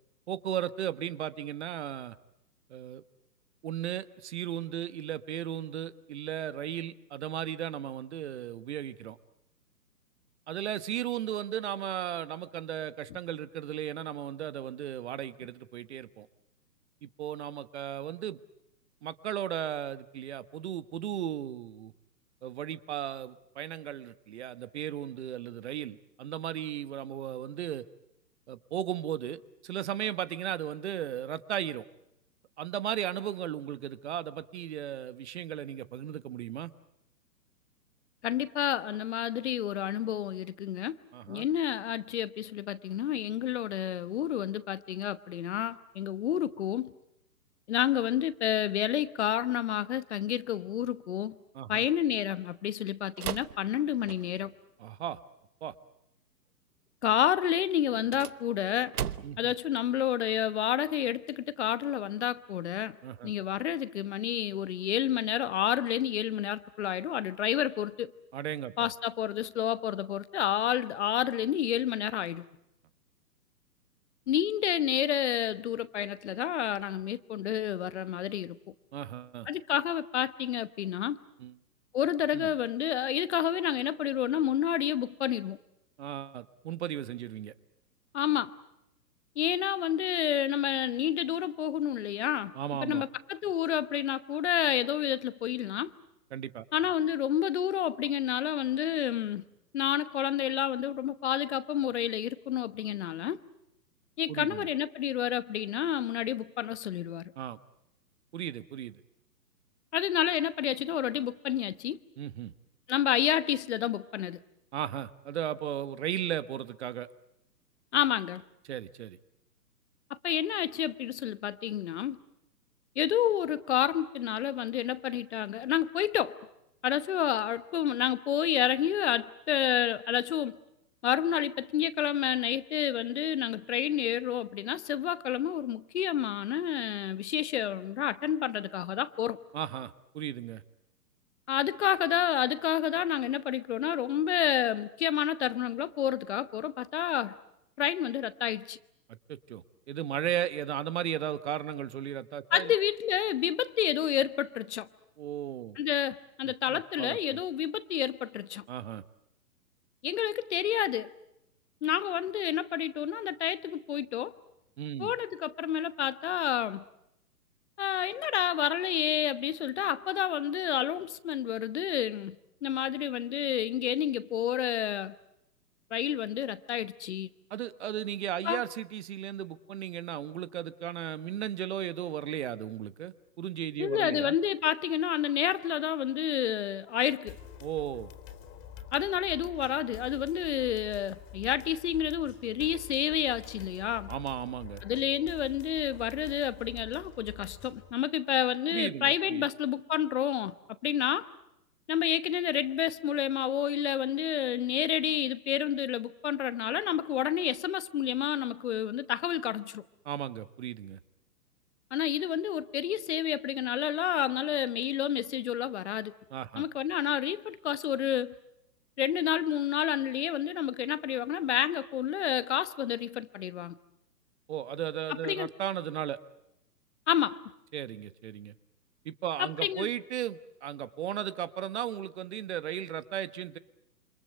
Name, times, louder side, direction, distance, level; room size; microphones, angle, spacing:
voice 1, 0.3-2.2 2.7-3.0 3.6-9.2 10.5-16.3 17.0-18.4 19.0-21.9 22.4-27.8 28.5-31.9 32.6-36.7 41.1-41.5 51.5-51.8 54.8-55.2 55.6-55.7 59.2-59.5 63.0-63.3 68.3-68.9 78.9-79.5 81.4-81.6 82.3-82.5 86.0-87.5 92.5-93.0 96.3-96.6 104.3-104.7 107.4-107.6 108.3-109.0 112.2-112.5 114.7-117.1 118.7-119.2 139.5-140.6 149.3-152.7 155.2-155.8 156.7-157.2 158.7-159.0 164.8-165.1 177.5-184.3 187.6-188.1 194.1-194.8 198.7-199.4 210.0-211.0 216.3-216.6 224.5-226.2 227.7-228.5 229.0-233.6, right 11 dB, 40° right, 1.3 m, -36 dB
voice 2, 38.2-41.0 41.3-46.9 47.7-51.4 51.7-54.5 57.0-58.9 59.4-63.0 63.2-68.1 68.8-72.4 74.3-78.6 79.5-81.2 81.9-85.6 88.1-88.5 89.4-92.5 92.8-95.9 96.7-99.4 99.7-103.4 104.2-107.3 109.9-112.0 112.9-114.4 117.9-118.4 120.2-122.2 123.0-126.3 126.8-130.6 131.0-139.4 141.5-147.3 147.8-148.8 152.5-154.9 155.8-158.7 160.0-161.1 161.8-164.3 165.0-166.8 167.8-172.4 172.6-175.1 175.9-177.3 178.4-178.6 183.8-187.4 188.9-194.1 194.8-200.5 200.8-201.2 201.9-209.8 211.9-216.1 216.6-218.3 219.0-223.8 225.2-225.5 227.1-227.4 229.4-229.9, left 11 dB, 45° left, 1.1 m, -29 dB
sound 1, 53.2-54.6 57.9-59.5, right 9 dB, 65° right, 1.1 m, -38 dB
sound 2, 187.3-197.9, left 8 dB, 25° left, 3.5 m, -47 dB
28.0 x 26.5 x 7.9 m
hypercardioid pair, 145°, 49 cm